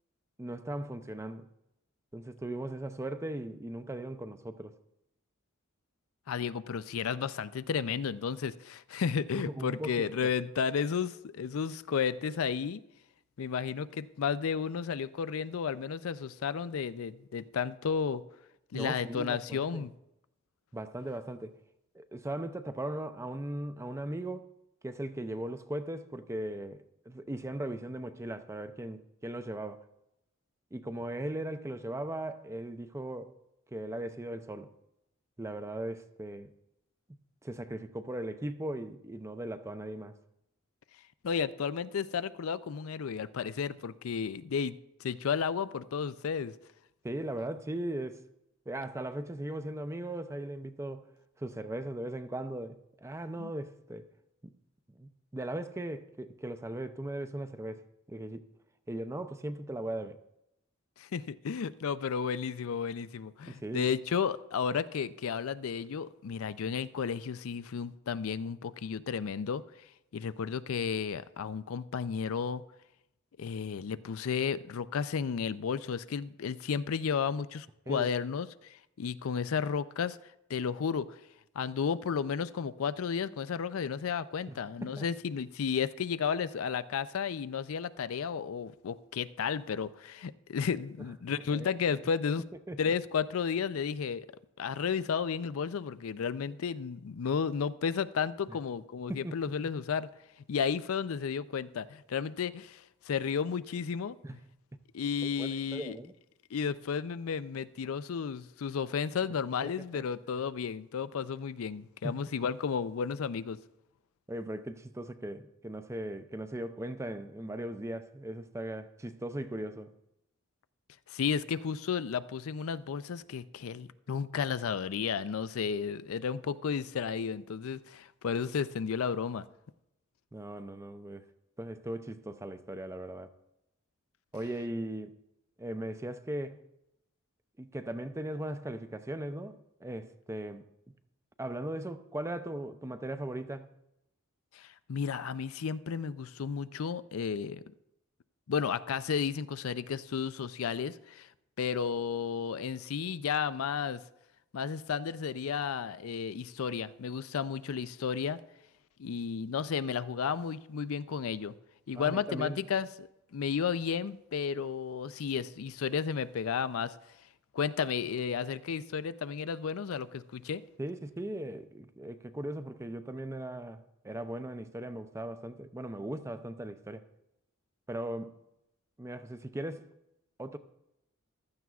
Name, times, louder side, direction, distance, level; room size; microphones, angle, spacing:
voice 1, 0.4-1.5 2.1-4.7 9.4-10.1 18.7-19.9 20.7-21.5 21.9-24.5 24.8-29.8 30.7-33.3 33.7-34.7 35.4-36.5 37.4-40.2 47.0-48.2 48.7-51.0 51.4-54.1 54.4-54.5 54.9-58.4 58.9-60.2 63.5-63.9 77.9-78.1 84.5-85.1 91.5-91.7 92.7-92.9 98.5-98.6 99.1-99.7 104.2-104.4 105.4-106.1 109.6-110.0 112.0-112.2 114.3-119.9 130.3-131.2 131.6-133.3 134.3-135.1 135.6-136.6 137.6-140.6 141.4-143.7 161.9-162.6 170.8-177.0 177.9-178.3 179.0-179.9 180.4-180.6, right 1 dB, 15° right, 0.5 m, -38 dB
voice 2, 6.3-12.8 13.4-18.2 18.7-19.9 41.2-46.5 53.4-53.5 61.0-69.6 70.1-72.6 73.4-80.2 80.5-81.2 81.6-92.4 92.8-94.3 94.6-100.1 100.5-104.2 104.9-106.0 106.5-113.6 121.1-129.4 144.5-147.6 148.5-151.3 151.6-154.0 154.5-158.4 159.0-161.5 161.9-166.9 167.5-170.6, left 6 dB, 75° left, 0.4 m, -33 dB
15.0 x 12.5 x 2.4 m
head